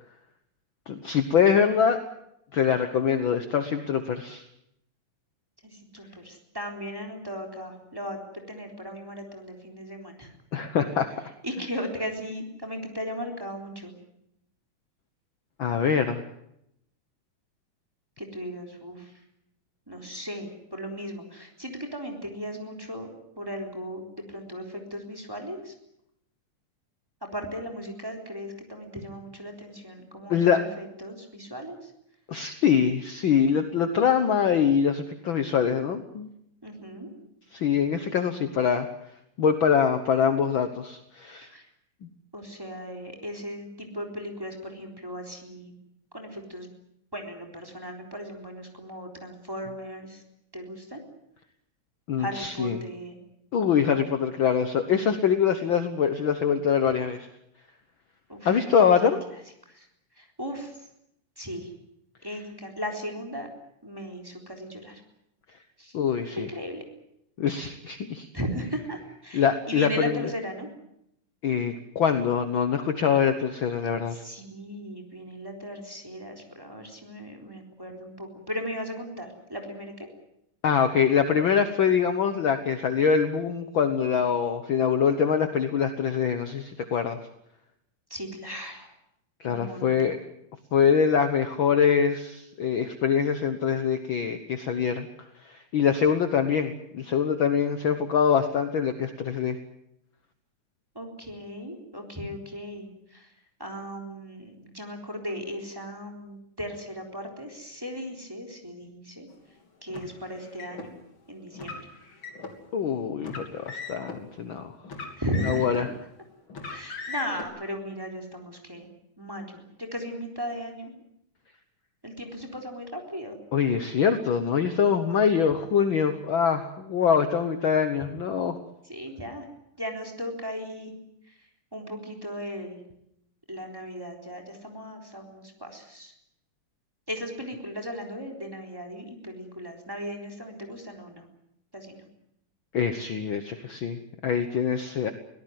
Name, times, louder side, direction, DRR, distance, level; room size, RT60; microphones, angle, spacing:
voice 1, 0.9-2.0 2.5-4.4 10.5-11.1 15.6-16.2 30.3-30.6 32.3-36.3 37.5-38.9 39.4-41.5 42.0-42.1 52.1-52.8 53.5-57.3 58.4-59.2 65.9-66.5 67.4-68.3 69.3-70.3 71.4-74.2 80.6-87.2 89.4-90.2 90.7-95.1 95.4-99.6 112.7-114.7 115.4-115.9 123.5-128.6 142.7-145.1, left 7 dB, 65° left, 9 dB, 1.2 m, -24 dB
voice 2, 5.6-8.2 8.5-10.3 11.4-13.9 18.2-19.0 19.9-23.1 23.4-25.7 27.3-31.8 36.6-37.1 41.4-41.6 42.3-45.7 46.1-46.7 47.1-50.2 50.5-51.0 52.2-53.2 58.3-58.5 59.0-59.1 59.8-59.9 60.2-60.7 61.4-61.7 62.2-63.5 63.8-65.0 65.8-66.0 66.4-66.8 68.3-70.7 74.1-79.9 88.1-88.9 89.4-90.2 101.0-103.3 103.6-109.3 109.8-110.9 111.3-111.8 115.2-115.9 116.7-118.9 119.2-120.9 122.0-123.4 128.9-129.4 129.8-130.9 131.7-132.8 133.5-136.1 137.1-141.3 141.7-142.0, equal, 5° right, 2 dB, 3.6 m, -36 dB
Car, 109.9-110.9 111.5-112.6 113.2-114.2 114.8-115.9 116.5-117.4, left 4 dB, 40° left, 3.7 m, -39 dB
23.5 x 18.0 x 9.4 m, 0.78 s
omnidirectional pair, 3.7 m